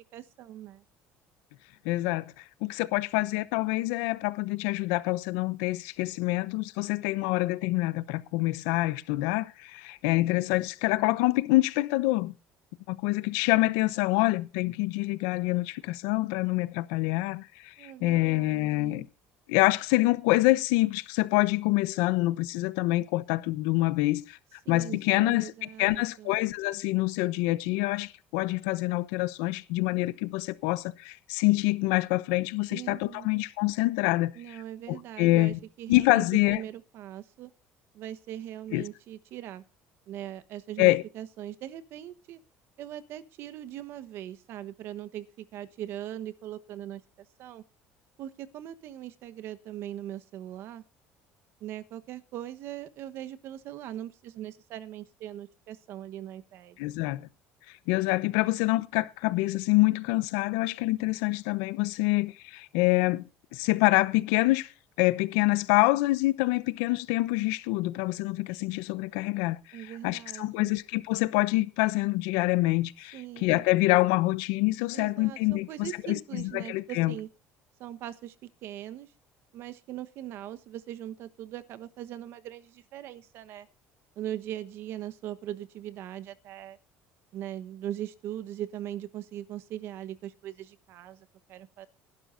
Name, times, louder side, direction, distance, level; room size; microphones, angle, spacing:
voice 1, 0.1-0.8 17.8-19.1 24.6-26.4 32.7-33.3 34.4-37.5 37.9-39.6 40.1-42.4 42.8-47.6 48.2-50.8 51.6-56.9 69.7-70.7 73.1-73.7 74.9-77.3 77.8-79.1 79.5-83.7 84.2-86.8 87.3-91.9, right 12 dB, 60° right, 1.2 m, -40 dB
voice 2, 1.8-12.3 12.9-19.1 19.5-24.4 24.7-34.6 34.9-35.6 35.9-36.6 38.7-38.8 40.8-41.0 56.8-57.3 57.9-63.2 63.5-64.7 65.0-77.1, left 20 dB, 90° left, 0.9 m, -26 dB
22.0 x 12.0 x 2.7 m
cardioid pair, 120°, 5 cm